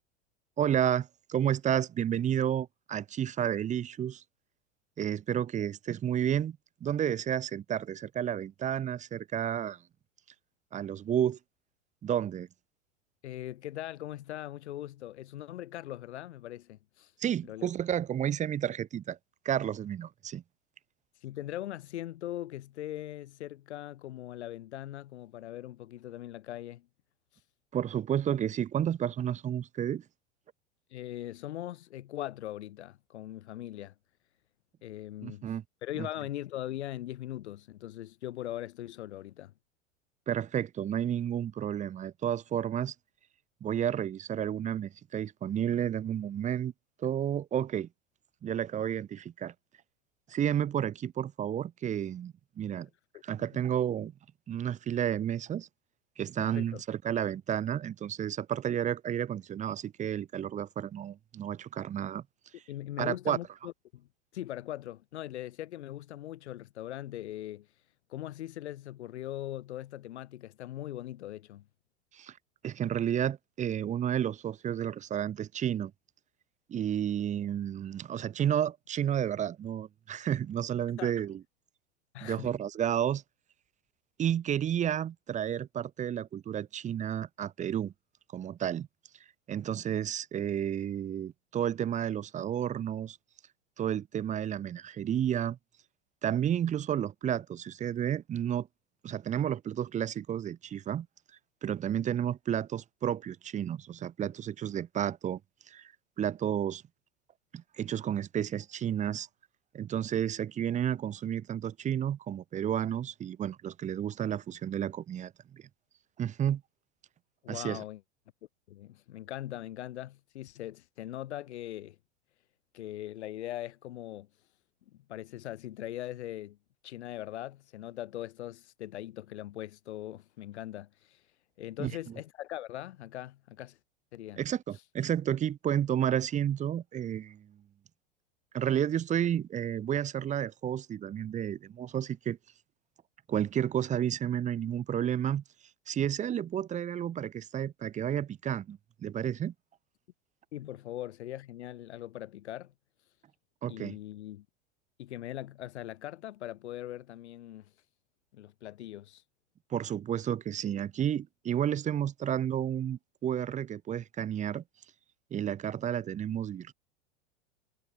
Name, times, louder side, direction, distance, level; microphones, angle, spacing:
voice 1, 0.6-4.2 5.0-9.8 10.7-11.4 12.0-12.5 17.2-19.2 19.4-20.4 27.7-30.0 35.2-35.6 36.0-36.1 40.3-42.9 43.6-46.7 47.0-47.9 48.4-49.5 50.3-52.9 53.2-54.1 54.5-55.7 56.2-62.2 63.0-63.4 72.1-72.3 72.6-75.9 76.7-81.4 82.2-83.2 84.2-87.9 88.3-88.9 89.5-93.2 93.8-95.6 96.2-98.7 99.0-101.1 101.6-105.4 105.7-105.9 106.2-106.8 107.5-109.3 109.7-115.6 116.2-116.6 117.5-117.8 131.8-131.9 134.4-137.5 138.5-142.4 143.3-145.4 145.9-149.5 153.6-154.0 159.7-164.6 165.3-166.7, right 10 dB, 20° right, 0.8 m, -31 dB
voice 2, 13.2-17.1 17.5-17.7 21.2-26.9 30.9-33.9 34.8-35.5 35.8-39.5 53.1-53.2 56.4-56.8 62.7-64.1 64.3-67.7 68.1-71.7 81.0-81.2 82.1-82.5 117.4-118.0 118.7-122.0 122.7-124.3 124.9-126.6 126.8-131.2 131.6-133.8 134.1-134.4 150.5-152.7 153.7-154.5 155.0-157.7 158.3-159.2, left 13 dB, 65° left, 3.9 m, -40 dB
figure-of-eight pair, 85°, 36 cm